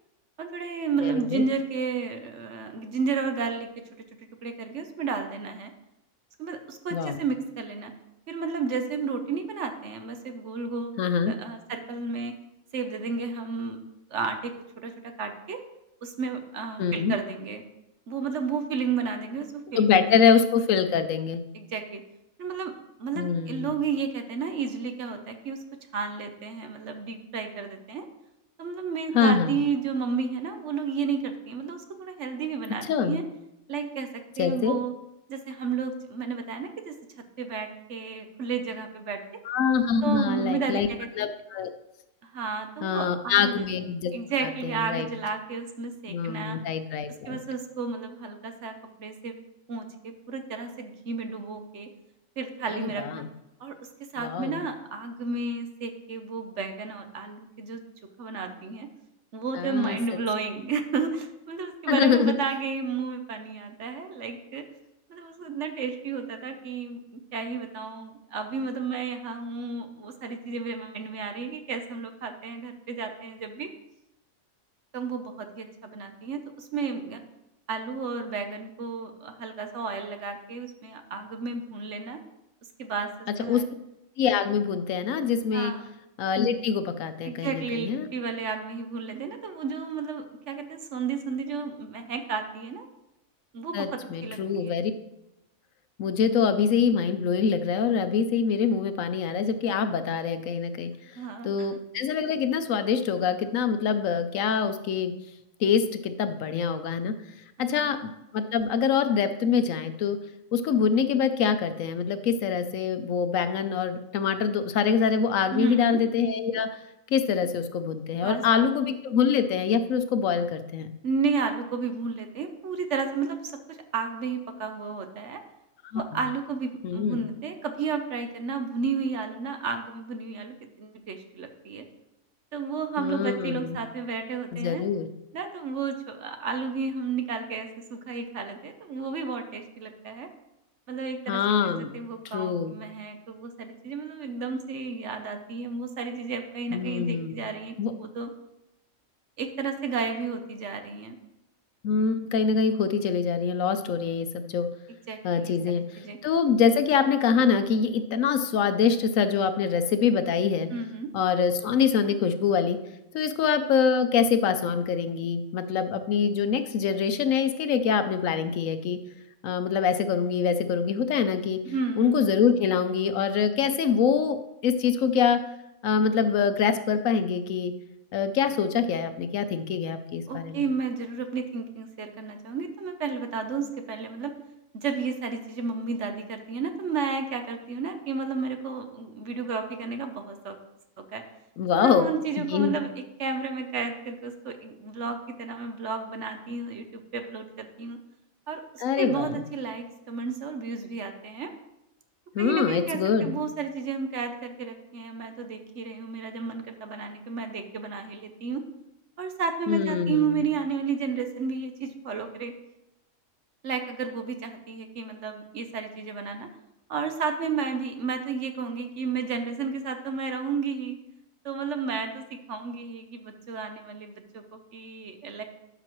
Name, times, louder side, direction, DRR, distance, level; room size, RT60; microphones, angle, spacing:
voice 1, 0.4-3.7 4.2-5.7 6.4-7.9 8.3-11.0 11.3-12.3 12.7-13.8 14.1-15.6 16.0-17.6 18.1-20.2 21.5-22.0 22.4-22.7 23.0-25.6 25.9-28.1 28.6-33.2 33.7-34.1 34.4-34.9 35.3-37.0 37.4-39.2 40.0-41.1 42.2-43.6 44.1-46.6 47.3-49.3 49.7-51.9 52.4-53.2 53.6-57.8 58.2-58.9 59.3-64.6 65.1-67.0 67.3-73.7 74.9-77.2 77.7-82.2 82.8-83.7 85.5-85.8 87.2-92.9 93.5-94.9 101.2-101.7 107.7-108.0 115.5-116.0 118.2-118.6 121.0-125.4 126.0-131.8 132.5-134.8 135.3-140.3 140.9-148.3 149.4-151.2 155.1-156.2 160.7-161.1 171.6-172.2 180.3-184.3 184.7-190.6 191.0-191.2 191.7-198.0 198.5-201.5 202.4-208.6 209.2-212.5 213.6-216.5 216.9-221.0 221.4-225.4, right 5 dB, 60° right, 7 dB, 1.0 m, -32 dB
voice 2, 1.0-1.4 6.9-7.2 11.0-11.3 16.8-17.1 19.8-21.4 23.2-23.7 29.1-29.6 32.8-33.2 34.4-34.7 39.5-40.9 41.2-41.7 42.8-44.1 44.4-45.1 46.1-47.4 52.7-53.3 54.2-54.6 59.5-60.0 61.9-62.3 83.5-83.6 84.2-85.7 86.2-88.1 93.7-94.9 96.0-100.9 101.4-105.1 105.6-107.1 107.6-110.2 110.5-116.8 117.1-120.9 125.9-126.2 126.8-127.2 133.0-133.8 134.5-135.1 141.3-141.9 142.3-142.7 146.7-147.3 147.8-147.9 151.8-154.7 155.2-160.7 161.1-162.8 163.1-169.0 169.4-171.6 172.0-174.4 174.6-175.4 175.8-177.7 178.1-180.6 191.6-192.1 192.4-192.8 198.8-199.4 202.3-203.4 209.7-210.4, left 6 dB, 75° left, 10 dB, 1.0 m, -25 dB
12.0 x 5.9 x 3.0 m, 0.88 s
omnidirectional pair, 1.4 m